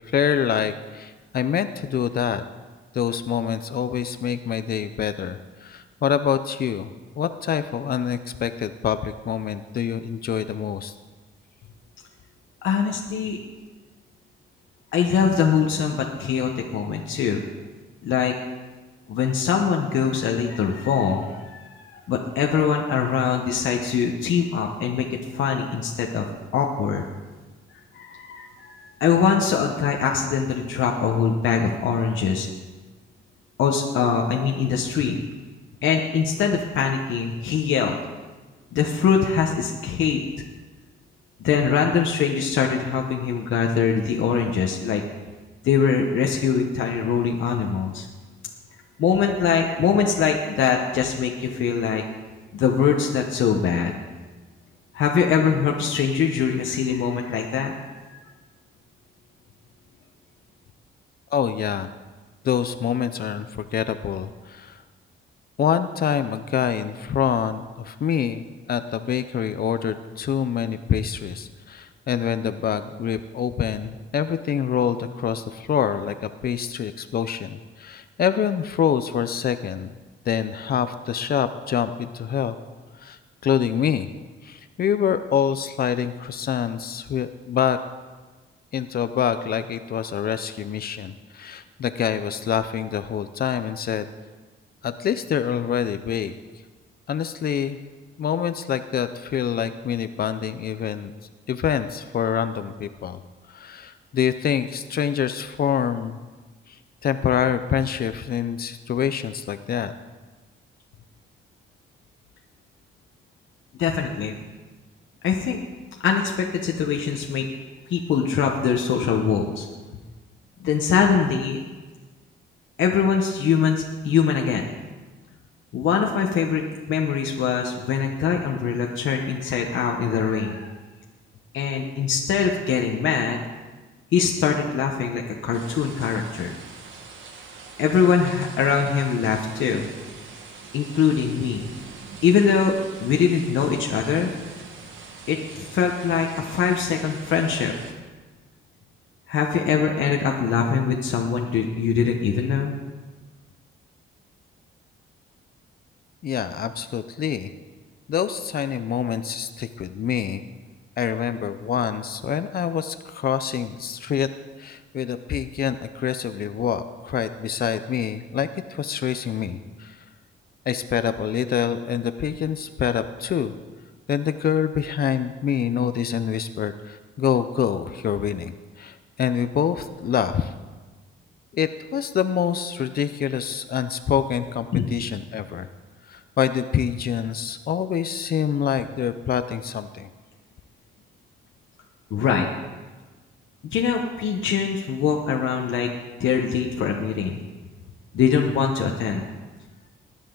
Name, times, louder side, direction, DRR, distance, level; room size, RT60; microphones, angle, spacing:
voice 1, 0.1-2.4 2.9-10.9 61.3-61.9 62.4-64.8 65.6-79.9 80.3-82.6 82.9-84.1 84.4-87.8 88.7-94.1 94.8-96.4 97.1-97.8 98.2-101.1 101.5-103.2 103.5-106.2 106.7-109.9 156.2-157.5 158.1-160.4 161.0-164.3 164.6-170.0 170.7-173.5 174.1-180.5 181.5-185.7 186.1-190.1, left 8 dB, 50° left, 11 dB, 0.5 m, -26 dB
voice 2, 12.6-13.4 14.9-17.4 18.0-18.3 19.1-27.0 27.9-32.5 33.6-35.2 35.8-38.0 38.7-40.2 41.4-45.0 45.6-48.1 49.0-52.0 52.5-53.9 54.9-58.2 113.8-114.4 115.2-115.6 116.0-117.5 117.9-119.6 120.6-121.6 122.8-124.7 125.7-130.8 131.5-133.4 134.1-136.5 137.8-139.9 140.7-141.7 142.2-144.3 145.3-147.7 149.3-152.8 184.7-184.8 192.1-192.5 193.7-195.9 196.2-197.4 198.1-199.2, left 7 dB, 80° left, 2 dB, 1.1 m, -23 dB
sound 1, 135.5-147.9, right 4 dB, 90° right, 1.8 m, -43 dB
20.0 x 10.0 x 3.9 m, 1.3 s
cardioid pair, 135°, 20 cm